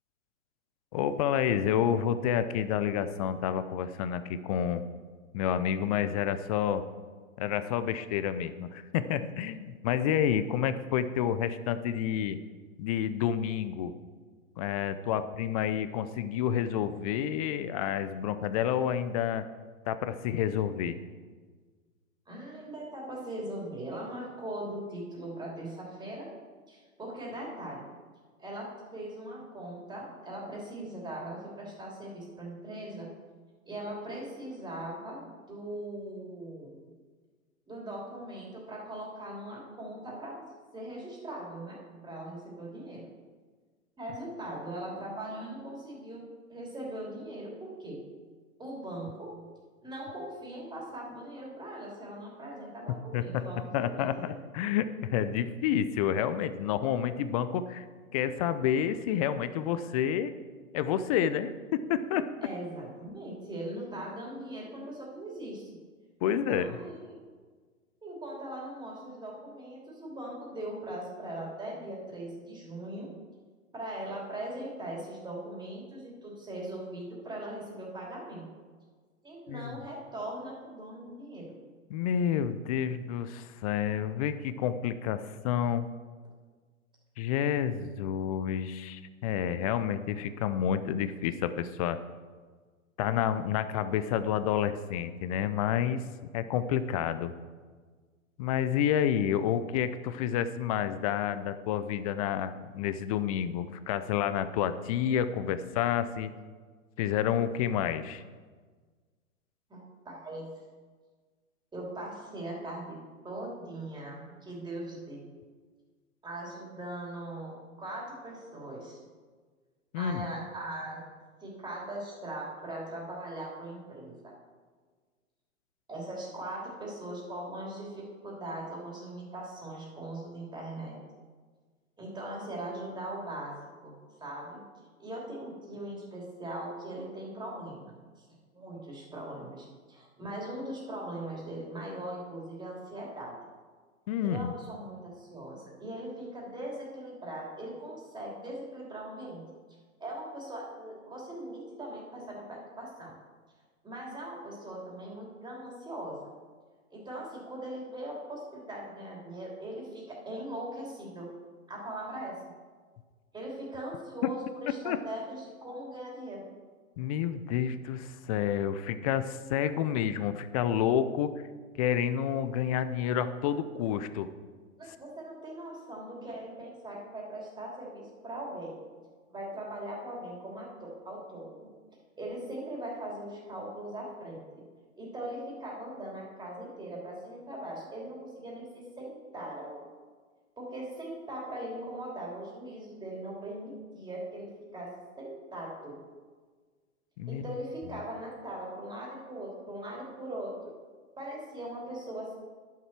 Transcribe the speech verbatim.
Opa, Laís, eu voltei aqui da ligação, tava conversando aqui com meu amigo, mas era só era só besteira mesmo. Mas e aí, como é que foi teu restante de, de domingo? É, tua prima aí conseguiu resolver as broncas dela ou ainda tá para se resolver? Ainda tá para se resolver. Ela marcou do título para terça-feira, porque detalhe, ela fez uma conta, ela precisava, ela foi prestar serviço para a empresa e ela precisava do, do documento para colocar numa conta para ser registrado, né? Para ela receber o dinheiro. Resultado, ela trabalhou e não conseguiu receber o dinheiro, por quê? O banco não confia em passar o dinheiro para ela se ela não apresenta documento. Ela fez. É difícil, realmente. Normalmente banco quer saber se realmente você é você, né? É, exatamente. Ele não está dando dinheiro para uma pessoa que não existe. Pois é. Aí, enquanto ela não mostra os documentos, o banco deu o prazo para ela até dia treze de junho para ela apresentar esses documentos e tudo ser resolvido para ela receber o pagamento. Se não, retorna para o dono do dinheiro. Meu Deus do céu, vê que complicação. Jesus. É, realmente fica muito difícil a pessoa tá na, na cabeça do adolescente, né? Mas é complicado. Mas e aí? O que é que tu fizesse mais da, da tua vida na, nesse domingo? Ficasse lá na tua tia, conversasse, fizeram o que mais? Rapaz, eu passei a tarde todinha, que Deus dê, ajudando quatro pessoas a, Hum, a se cadastrar para trabalhar para uma empresa. Essas quatro pessoas com algumas dificuldades, algumas limitações com o uso de internet. Então, assim, era ajudar o básico, sabe? E eu tenho um tio em especial que ele tem problema, assim, muitos problemas. Mas um dos problemas dele maior, inclusive, é a ansiedade. Ele é uma hum. pessoa muito ansiosa e ele fica desequilibrado. Ele consegue desequilibrar o ambiente. É uma pessoa, você nitidamente percebe a perturbação, mas é uma pessoa também muito gananciosa. Então, assim, quando ele vê a possibilidade de ganhar dinheiro, ele fica enlouquecido. A palavra é essa. Ele fica ansioso por estratégias de como ganhar dinheiro. Meu Deus do céu, fica cego mesmo, fica louco, querendo ganhar dinheiro a todo custo. Não, você não tem noção do que é ele pensar que vai prestar serviço para alguém, vai trabalhar para alguém como ato- autônomo. Ele sempre vai fazer os cálculos à frente. Então ele ficava andando a casa inteira para cima e para baixo. Ele não conseguia nem se sentar, porque sentar para ele incomodava. O juízo dele não permitia que ele ficasse sentado. Meu Então ele ficava na sala para um lado e para o outro, para um lado e por outro. Parecia uma pessoa assim.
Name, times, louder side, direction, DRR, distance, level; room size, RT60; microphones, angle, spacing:
voice 1, 0.9-4.8 5.3-6.9 7.4-12.4 12.8-13.9 14.6-19.4 19.9-20.9 52.9-57.8 58.1-60.3 60.7-62.3 66.2-66.8 79.5-79.8 81.9-85.9 87.2-92.0 93.0-96.0 96.3-97.3 98.4-106.3 107.0-108.2 119.9-120.3 144.1-144.5 164.8-165.0 167.0-171.3 171.8-174.3 197.2-197.5, left 9 dB, 25° left, 12 dB, 0.5 m, -29 dB
voice 2, 22.3-26.3 26.7-27.9 28.4-33.1 33.7-36.8 37.7-40.4 40.7-41.8 42.0-43.1 44.0-46.2 46.5-48.0 48.6-49.3 49.8-54.3 62.4-65.7 66.2-67.1 68.0-73.1 73.7-78.4 79.2-81.6 109.7-110.5 111.7-113.0 113.2-115.3 116.2-119.0 120.0-121.0 121.4-124.3 125.9-131.0 132.0-133.6 133.8-133.9 134.2-134.6 135.0-137.9 138.5-143.4 144.2-149.4 150.0-153.1 153.8-156.3 156.9-161.3 161.7-162.4 163.3-166.4 174.8-178.8 179.3-181.7 182.2-184.6 185.0-189.8 190.6-194.9 195.2-196.0 197.3-200.5 201.2-202.4, right 1 dB, 10° right, -3 dB, 3.1 m, -40 dB
11.0 x 7.5 x 6.0 m, 1.5 s
hypercardioid pair, 120°, 42 cm